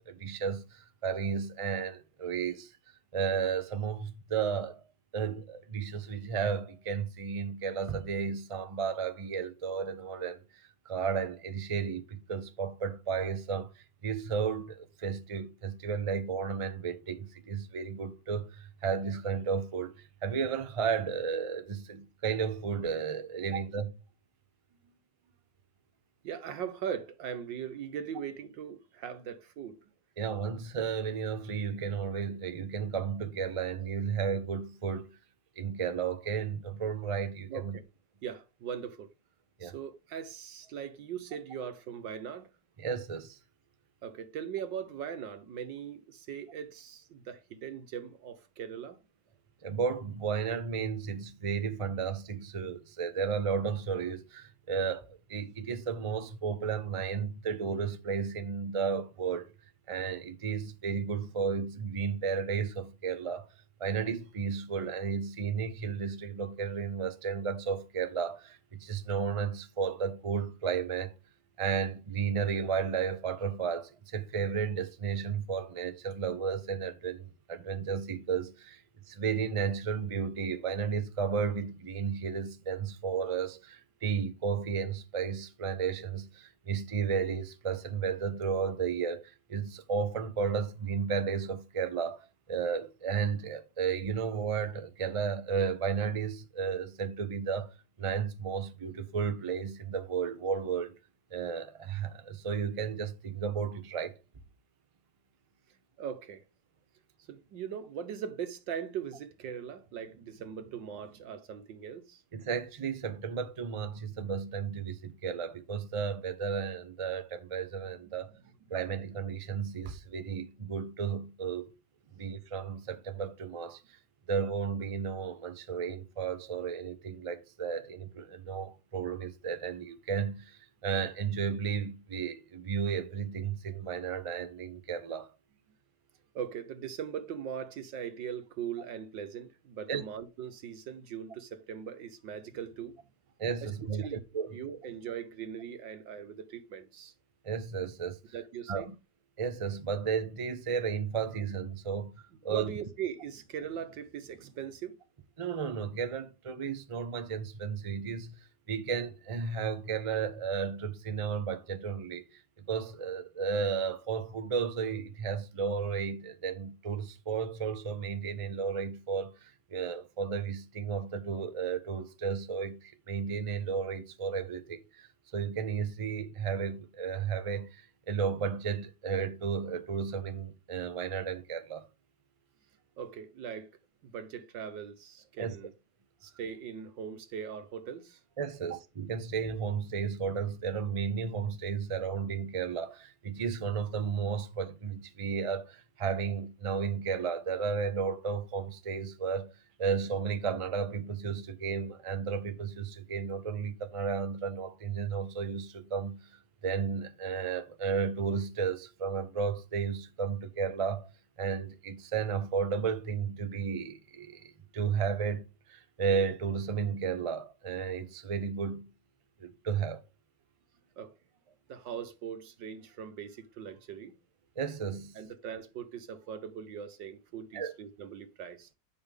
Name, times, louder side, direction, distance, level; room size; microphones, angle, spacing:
voice 1, 0.0-2.7 3.1-4.8 5.1-23.9 30.2-35.2 35.6-37.8 39.6-39.7 42.8-43.4 49.6-59.5 59.9-63.5 63.8-71.1 71.6-78.8 79.1-92.2 92.5-97.7 98.0-100.9 101.3-104.2 112.3-118.3 118.7-121.7 122.2-123.8 124.3-135.3 139.9-140.0 143.4-144.6 147.4-148.2 148.7-148.9 149.4-152.7 155.4-158.3 158.7-175.1 175.3-181.9 185.4-185.5 188.4-199.5 199.8-206.3 206.6-211.1 211.4-218.9 219.4-220.0 224.6-225.2 227.5-227.7, right 6 dB, 60° right, 0.3 m, -33 dB
voice 2, 26.2-29.9 37.5-37.8 38.2-39.1 39.6-42.5 44.0-49.0 106.0-106.4 107.3-112.2 118.0-118.1 122.9-123.0 136.4-142.9 143.6-143.7 144.0-144.2 144.5-147.1 148.3-148.9 152.3-155.0 183.0-183.7 184.0-185.7 186.2-188.2 188.6-188.8 221.0-221.1 221.7-224.1 225.2-228.7, right 8 dB, 90° right, 1.7 m, -40 dB
8.9 x 5.3 x 3.4 m
omnidirectional pair, 1.9 m